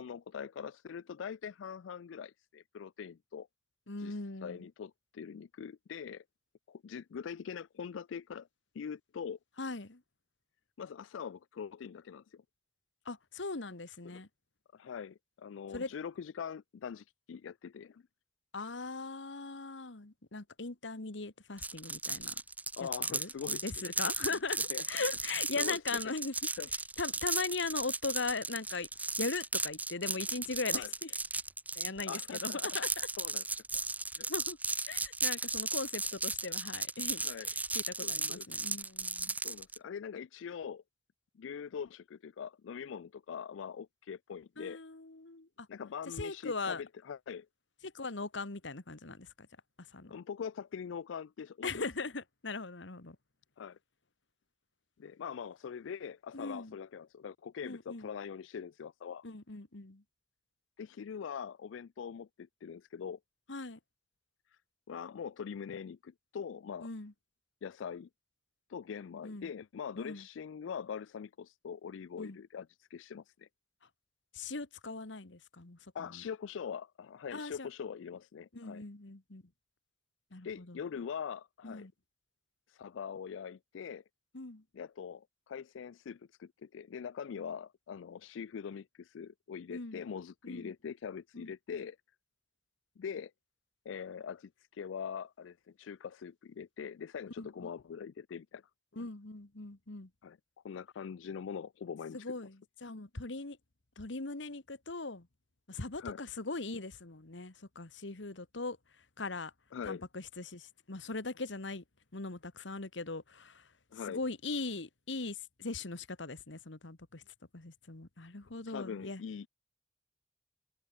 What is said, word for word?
の答えからすると大体半々ぐらいですね。プロテインと実際に摂ってる肉で、具体的な献立から言うと、はい、まず朝は僕プロテインだけなんですよ。あ、そうなんですね。はい、あのじゅうろくじかん断食やってて。あー、なんかインターミディエートファスティングみたいなやつすごいですか？いや、なんかあのた, たまにあの夫がなんかやるとか言って、でもいちにちぐらいだけ、はい、やんないんですけどそうなんですよなんかそのコンセプトとしては、はい、はい、聞いたことありますね。そうなんですよ。あれなんか一応流動食というか飲み物とかは OK っぽいんで、あ、なんか晩飯食べて、はい、シェイクは脳幹みたいな感じなんですか？じゃあ朝の。僕は勝手に脳幹って思ってますなるほどなるほど。はい。でまあまあそれで朝はそれだけなんですよ。だから固形物は取らないようにしてるんですよ、朝は。うんうんうん。で昼はお弁当を持ってってるんですけど、はい。はもう鶏胸肉とまあ、うん、野菜と玄米で、うん、まあドレッシングはバルサミコ酢とオリーブオイルで味付けしてますね。うん、塩使わないんですか？もうそこに。あ、塩コショウは、はい、塩コショウは入れますね。はい。で夜は、はい、うん、サバを焼いて、うん、であと海鮮スープ作ってて、で中身はあのシーフードミックスを入れて、うん、もずく入れて、キャベツ入れて、うん、で、えー、味付けはあれですね、中華スープ入れて、で最後ちょっとごま油入れてみたいな。うんうんうんうん。はい、こんな感じのものをほぼ毎日作ってます。すごい。じゃあもう鶏に鶏胸肉とサバとかすごいいいですもんね。はい、そっか、シーフードとからタンパク質、脂質、はい、まあそれだけじゃないものもたくさんあるけど、すごいいい、はい、いい摂取の仕方ですね。そのタンパク質とか脂質も。なるほど。多分いい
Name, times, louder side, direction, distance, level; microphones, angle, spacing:
voice 1, 0.0-3.5 4.0-6.2 6.7-8.5 8.7-9.4 10.8-12.4 14.0-14.2 14.7-18.0 18.6-18.7 22.8-24.4 24.7-25.2 25.6-26.0 26.6-26.7 30.7-30.9 32.1-32.8 33.2-33.5 34.1-34.3 37.2-37.5 38.0-38.5 39.3-40.8 41.3-44.8 45.7-47.5 50.1-51.9 53.6-53.8 55.0-59.2 60.8-63.2 64.9-66.9 67.6-68.1 68.7-73.5 75.9-78.9 80.4-81.9 82.7-84.0 84.7-92.0 93.0-93.3 93.9-98.6 99.0-99.1 100.2-100.4 100.6-102.3 106.0-106.2 109.7-110.0 113.9-114.2 118.7-119.5, left 7 dB, 90° left, 0.4 m, -43 dB
voice 2, 3.9-4.7 9.6-10.0 13.0-14.3 15.7-15.9 18.5-22.4 23.1-23.3 23.6-24.6 24.9-26.3 27.0-28.9 29.2-31.2 31.7-33.1 34.3-34.6 34.9-39.3 44.6-45.7 46.2-46.8 47.8-49.5 49.8-50.1 51.6-53.2 56.3-56.8 57.6-58.1 59.2-60.0 63.5-63.8 66.8-67.1 69.2-69.5 70.0-70.2 72.2-72.4 74.3-76.2 77.3-77.7 78.5-79.4 80.3-80.8 81.6-81.9 84.3-84.6 89.7-90.0 90.4-90.7 91.3-91.5 97.4-97.7 98.9-100.1 102.1-103.6 104.0-105.3 105.7-108.8 109.2-109.5 109.8-111.8 112.1-113.7 114.1-117.2 117.5-119.2, left 3 dB, 70° left, 1.6 m, -39 dB
sound 1, 21.6-39.8, right 3 dB, 10° right, 0.6 m, -35 dB
head